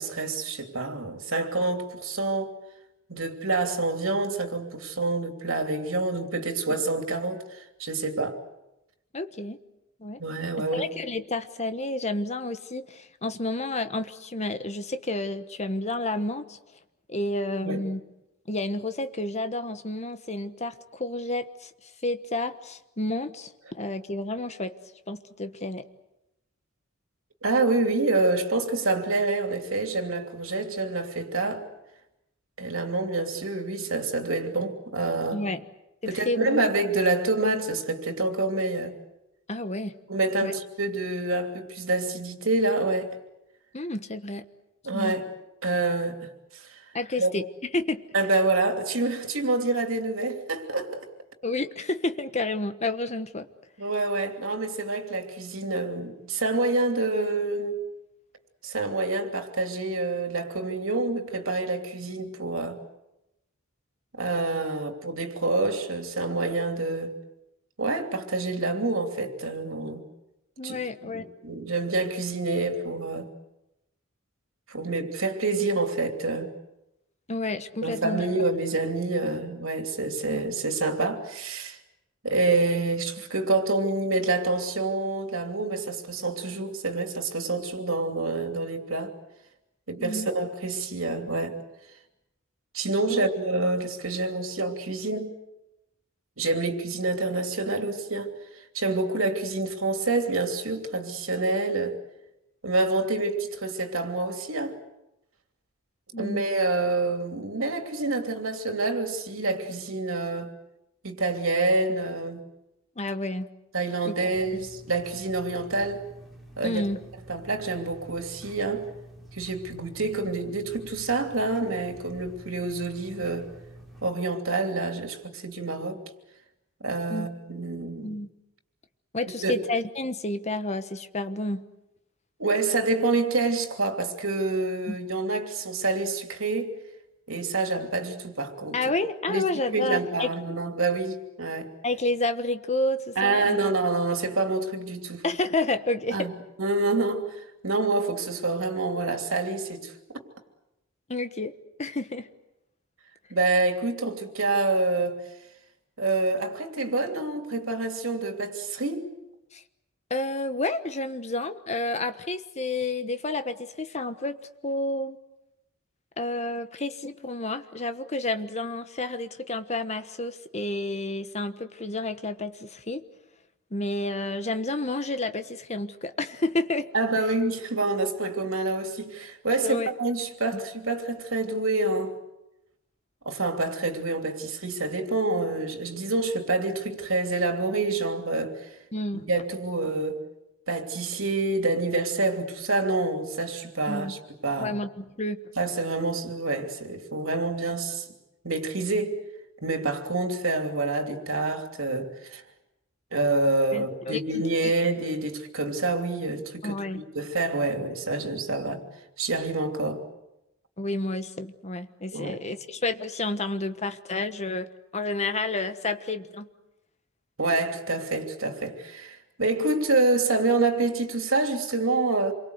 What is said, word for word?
serait, je sais pas, cinquante pour cent de plats sans viande, cinquante pour cent de plats avec viande, ou peut-être soixante quarante, je sais pas. Ok, ouais. Ouais, C'est ouais, vrai que ouais. les tartes salées, j'aime bien aussi. En ce moment, euh, en plus, tu m'as, je sais que tu aimes bien la menthe. Et euh, Ouais. il y a une recette que j'adore en ce moment, c'est une tarte courgette, feta, menthe, euh, qui est vraiment chouette. Je pense qu'il te plairait. Ah oui, oui, euh, je pense que ça me plairait, en effet. J'aime la courgette, j'aime la feta et l'amande, bien sûr. Oui, ça, ça doit être bon. Euh, Ouais, c'est peut-être très même bon. avec de la tomate, ce serait peut-être encore meilleur. Ah ouais, Pour mettre un ouais. petit peu de, un peu plus d'acidité, là, ouais. Hum, c'est vrai. Ouais. Ouais. Euh, À tester. ah ben voilà, tu, tu m'en diras des nouvelles. Oui, carrément, la prochaine fois. Ouais, ouais. Non, mais c'est vrai que la cuisine, euh, c'est un moyen de, c'est un moyen de partager euh, de la communion, de préparer la cuisine pour, euh, euh, pour des proches. C'est un moyen de, ouais, partager de l'amour, en fait. Euh, on- tu- Ouais, ouais. J'aime bien cuisiner pour, euh, pour me faire plaisir, en fait. Euh, Ouais, je suis Ma complètement famille ou à d'accord. mes amis, euh, ouais, c'est, c'est, c'est sympa. Et je trouve que quand on y met de l'attention, de l'amour, ben, ça se ressent toujours, c'est vrai, ça se ressent toujours dans, dans, dans les plats. Les personnes Mm. apprécient, euh, ouais. Sinon, j'aime, Ouais. euh, qu'est-ce que j'aime aussi en cuisine? J'aime les cuisines internationales aussi, hein. J'aime beaucoup la cuisine française, bien sûr, traditionnelle. M'inventer mes petites recettes à moi aussi, hein. Mais, Mm. euh, mais la cuisine internationale aussi, la cuisine euh, italienne, euh, Ah ouais. thaïlandaise, la cuisine orientale. Euh, Il y a Mm. certains plats que j'aime beaucoup aussi, hein, que j'ai pu goûter, comme des, des trucs tout simples, hein, mais comme le poulet aux olives euh, oriental, là, je, je crois que c'est du Maroc. Euh, Mm. Mm. Ouais, tout ce qui est le- tagine, c'est hyper, euh, c'est super bon. ouais, ça dépend lesquels, je crois, parce que il y en a qui sont salés, sucrés, et ça, j'aime pas du tout, par contre. Ah oui? Ah, Les moi sucrés, j'adore. j'aime pas. Avec, Non, non, bah oui, ouais. avec les abricots, tout ça. Ah non, non, non, c'est pas mon truc du tout. Ah, Ok. non, non, non. Non, moi, il faut que ce soit vraiment, voilà, salé, c'est tout. Ok. Ben, écoute, en tout cas, euh, euh, après, t'es bonne en préparation de pâtisserie? Euh, ouais, j'aime bien. Euh, après, c'est des fois la pâtisserie, c'est un peu trop euh, précis pour moi. J'avoue que j'aime bien faire des trucs un peu à ma sauce et c'est un peu plus dur avec la pâtisserie. Mais euh, j'aime bien manger de la pâtisserie en tout cas. Ah bah oui, bah, on a ce point commun là aussi. Ouais, c'est Ouais. pareil, je suis pas, je suis pas très très douée en... Enfin, pas très douée en pâtisserie, ça dépend. Euh, je, je- disons, je fais pas des trucs très élaborés, genre euh, des Hmm. gâteaux euh, pâtissiers d'anniversaire ou tout ça. Non, ça, je suis pas, Hmm. je peux Ouais, moi pas. non plus. Ça, c'est vraiment, ouais, c'est, faut vraiment bien s- maîtriser. Mais par contre, faire, voilà, des tartes, euh, Ouais, euh, des des cookies. beignets, des, des trucs comme ça, oui, euh, des trucs que tout le Ouais. monde peut faire, ouais, ouais, ça, je- ça va. J'y arrive encore. Oui, moi aussi. Ouais. Et c'est Ouais. et c'est chouette aussi en termes de partage. Euh, en général, euh, ça plaît bien. Ouais, tout à fait, tout à fait. Bah, écoute, euh, ça met en appétit tout ça, justement. euh,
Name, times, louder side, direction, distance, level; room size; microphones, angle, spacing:
voice 1, 0.0-2.6 3.1-8.4 10.2-10.9 17.6-17.8 27.4-31.7 32.6-35.4 36.1-38.9 40.1-43.2 44.8-45.2 45.6-46.8 47.2-47.3 48.1-51.1 53.8-57.9 58.6-62.8 64.2-67.1 67.8-70.0 70.6-70.8 71.0-73.3 74.7-76.5 77.8-81.8 82.2-89.1 89.9-91.6 92.7-95.3 96.4-102.0 102.6-104.8 106.2-110.5 111.0-112.4 113.7-116.1 116.6-116.8 117.3-118.9 119.3-123.5 124.0-126.0 126.8-128.1 129.4-129.6 132.4-136.7 137.3-138.8 139.3-141.7 143.2-145.2 146.1-146.3 146.6-149.9 153.3-155.2 156.0-159.1 176.9-182.2 183.2-188.6 189.1-190.2 190.7-194.2 194.4-194.7 195.6-198.0 198.4-199.2 199.6-202.4 203.1-206.8 207.1-208.8 209.2-210.0 212.1-212.4 217.4-222.3, right 3 dB, 90° right, 3.0 m, -27 dB
voice 2, 9.1-9.6 10.0-10.2 10.6-16.6 17.1-18.0 18.5-21.7 22.0-24.7 25.1-25.8 35.3-35.6 36.0-36.7 39.5-40.0 40.4-40.5 43.7-44.5 44.9-45.2 46.9-47.4 47.7-48.0 51.4-53.5 70.6-71.3 77.3-78.2 90.0-90.3 93.1-93.3 106.1-106.5 113.0-113.5 114.0-114.1 116.6-117.0 127.1-127.3 128.0-128.3 129.1-131.7 134.9-135.0 138.7-140.3 141.8-143.6 145.2-146.3 151.1-152.3 159.5-159.6 160.1-164.4 164.6-165.2 166.2-173.0 173.7-176.9 179.6-179.9 180.5-180.6 188.9-189.3 193.9-194.2 194.6-195.4 203.7-204.7 206.6-207.0 210.8-216.5, left 2 dB, 35° left, 1.3 m, -30 dB
Dryer loop (slightly clicky), 114.3-124.0, right 1 dB, ahead, 6.8 m, -48 dB
28.0 x 23.5 x 8.1 m
head